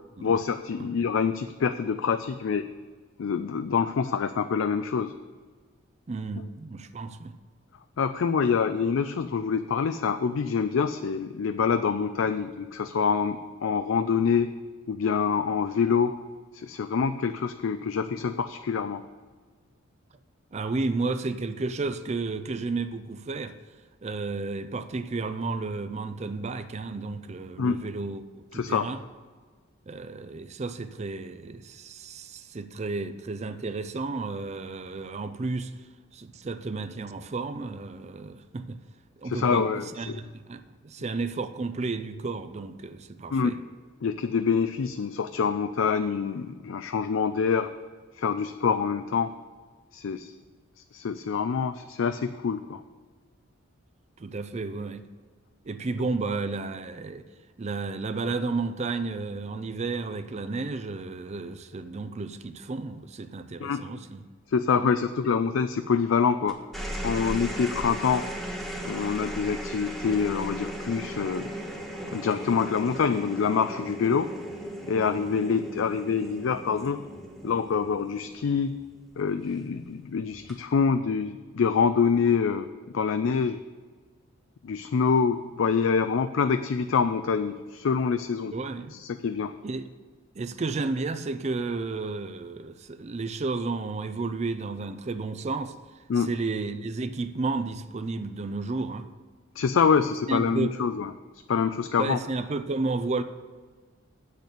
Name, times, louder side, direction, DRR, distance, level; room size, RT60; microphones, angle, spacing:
voice 1, 0.2-2.7 3.2-5.1 6.4-6.5 8.0-14.5 14.9-16.1 16.5-19.0 27.6-27.8 28.5-28.9 39.2-40.2 43.3-43.5 44.0-47.7 48.2-49.3 49.9-50.3 50.9-52.8 63.6-63.8 64.5-66.6 67.0-68.2 68.8-71.5 72.1-74.3 74.9-77.0 77.4-78.7 79.2-83.6 84.6-88.5 88.9-89.5 96.1-96.3 99.6-101.1 101.5-102.2, left 6 dB, 65° left, 10 dB, 0.4 m, -26 dB
voice 2, 6.1-7.3 20.5-23.5 24.0-28.2 28.5-29.0 29.9-35.7 36.1-38.8 39.2-43.6 54.2-55.1 55.7-57.2 57.6-64.2 88.5-88.9 89.6-89.9 90.4-95.7 96.2-99.1 100.3-100.8 102.0-103.2, right 3 dB, 30° right, 10 dB, 0.4 m, -32 dB
sound 1, 66.5-79.1 80.3-80.8, equal, ahead, 1.3 m, -37 dB
8.4 x 6.5 x 8.2 m, 1.5 s
head